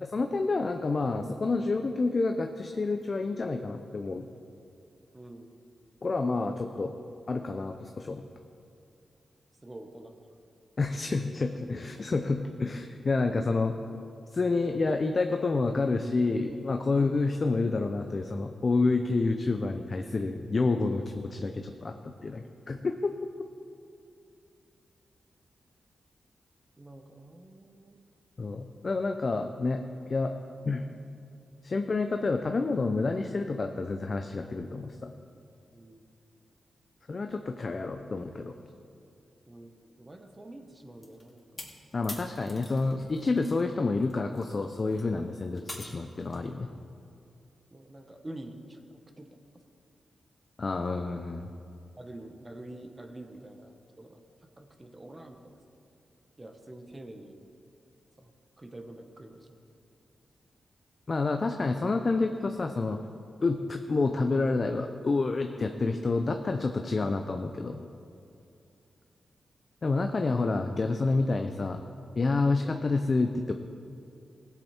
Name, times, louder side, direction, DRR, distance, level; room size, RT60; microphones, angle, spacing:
voice 1, 0.0-4.3 6.0-6.9 7.3-8.2 10.8-13.7 14.3-23.2 28.4-29.8 30.1-30.3 30.6-30.8 31.6-35.1 37.1-38.5 41.9-46.7 50.6-51.5 61.1-63.0 63.4-67.8 69.8-71.8 72.2-73.5, left 3 dB, 50° left, 5 dB, 0.7 m, -29 dB
voice 2, 5.1-5.5 9.6-10.1 14.6-15.0 16.4-16.6 17.0-17.2 26.8-28.0 35.7-36.1 39.5-41.6 47.7-49.3 52.0-55.6 56.4-57.4 58.2-58.3 58.6-59.6 72.6-72.8, right 1 dB, 25° right, 4 dB, 1.3 m, -46 dB
sound 1, 41.0-43.6 44.0-46.5, left 2 dB, 25° left, 2.6 m, -45 dB
16.0 x 8.4 x 4.4 m, 2.6 s
cardioid pair, 50°, 0 cm